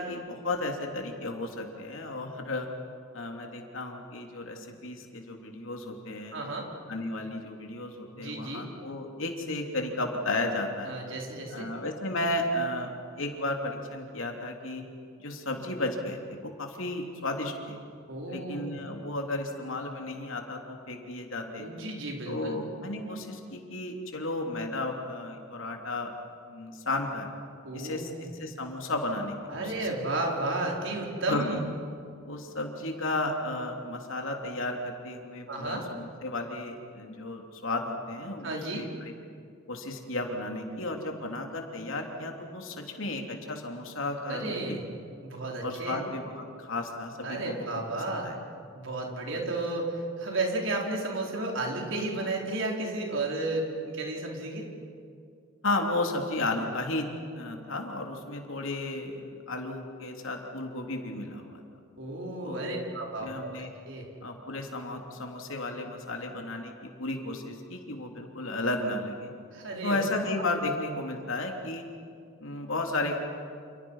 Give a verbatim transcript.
कि बहुत ऐसे तरीके हो सकते हैं और अ, मैं देखता हूँ कि जो रेसिपीज़ के जो वीडियोज़ होते हैं, हाँ, हाँ। खाने वाली जो वीडियोज़ होते हैं, जी, जी। वहाँ तो एक से एक तरीका बताया जाता है। अ, जैसे, अ, जैसे? वैसे मैं अ, एक बार परीक्षण किया था कि जो सब्ज़ी बच गए थे, वो काफ़ी स्वादिष्ट थे, लेकिन ओह! वो अगर इस्तेमाल में नहीं आता तो फेंक दिए जाते। जी, जी, बिल्कुल। तो मैंने कोशिश की कि चलो मैदा अ, और आटा उम, सान कर इसे स ओह! इससे समोसा बनाने की कोशिश अरे की। वाह, वाह! अति उत्तम। उस सब्ज़ी का अ, मसाला तैयार करते हुए हाँ, पूरा हाँ। समोसे वाले अ, जो स्वाद होते हैं, हाँ जी। उसके प्रति कोशिश किया बनाने की और जब बनाकर तैयार किया, तो वो सच में एक अच्छा समोसा का अरे! रूप ले लिया बहुत और अच्छे। स्वाद भी बहुत ख़ास था, सभी अरे को वाह, बहुत पसंद वाह! आया। बहुत बढ़िया, तो वैसे क्या आपने समोसे वो आलू के ही बनाए थे या किसी और कह लीजिए सब्ज़ी के? हाँ, वो सब्ज़ी आलू का ही अ, था और उसमें थोड़े आलू के साथ फूल गोभी भी मिला हुआ था। ओह! तो अरे वाह, वाह! उसमें बहुत हमने अच्छे। अ, पूरे समो समोसे वाले मसाले बनाने की पूरी कोशिश की कि वो बिल्कुल अलग ना लगे। अरे तो ऐसा कई वाह! बार देखने को मिलता है कि उम, बहुत सारे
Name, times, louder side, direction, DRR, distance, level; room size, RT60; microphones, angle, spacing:
voice 1, 0.0-2.7 3.1-6.4 6.9-10.9 11.5-14.8 15.2-17.8 18.3-21.7 22.3-26.1 26.5-27.3 27.7-28.1 28.4-29.7 31.3-31.4 32.2-39.1 39.7-44.8 45.6-47.6 48.1-48.3 55.6-57.1 57.3-61.6 62.4-62.8 63.2-63.7 64.2-69.3 69.8-71.8 72.4-73.2, left 2 dB, 70° left, 2 dB, 3.2 m, -33 dB
voice 2, 6.3-6.7 8.2-8.7 10.8-11.7 18.1-18.8 21.6-22.6 27.6-28.3 29.5-31.6 35.5-35.8 38.4-38.9 44.2-44.8 45.2-46.0 47.2-48.3 48.7-54.7 62.0-64.1 69.5-70.0 70.4-70.5, right 2 dB, 65° right, 0 dB, 4.7 m, -33 dB
30.0 x 29.0 x 5.7 m, 2.3 s
head